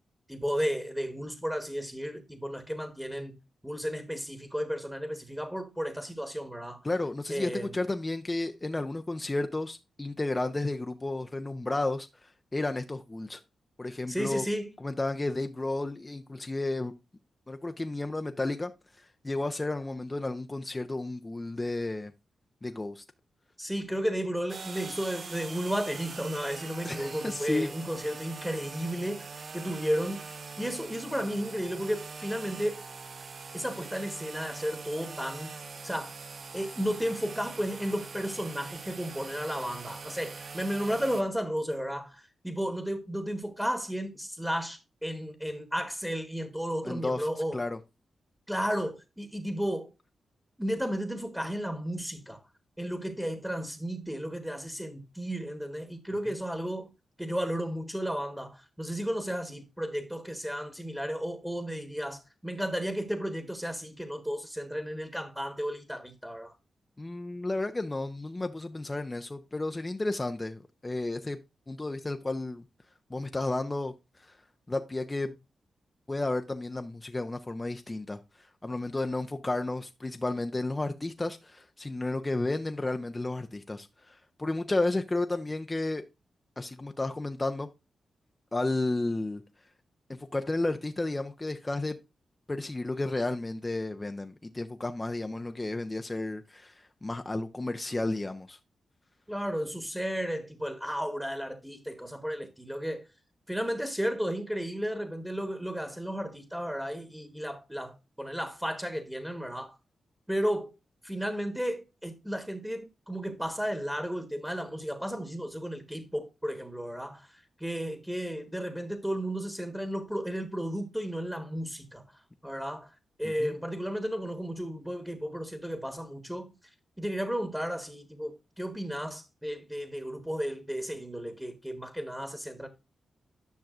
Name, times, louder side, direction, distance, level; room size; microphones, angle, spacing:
voice 1, 0.3-3.4 3.6-6.8 7.3-7.8 14.1-14.7 23.6-30.2 30.6-32.8 33.5-35.5 35.8-36.1 36.5-47.6 48.5-49.9 50.6-52.4 52.8-56.9 57.2-66.5 99.3-103.1 103.5-109.8 110.3-110.7 111.0-122.0 122.4-132.7, equal, 5° right, 1.3 m, -33 dB
voice 2, 6.8-13.4 13.8-14.4 14.8-16.9 17.5-18.7 19.0-22.1 22.6-23.0 26.8-27.7 46.8-47.8 67.0-71.4 71.7-72.6 73.1-74.4 74.7-75.3 76.1-86.0 86.6-87.7 88.5-89.4 90.1-92.0 92.5-98.6 123.2-123.6, left 2 dB, 25° left, 0.6 m, -32 dB
sound 1, 24.5-41.2, right 4 dB, 60° right, 0.8 m, -43 dB
10.5 x 5.8 x 2.5 m
supercardioid pair, 45°, 0 cm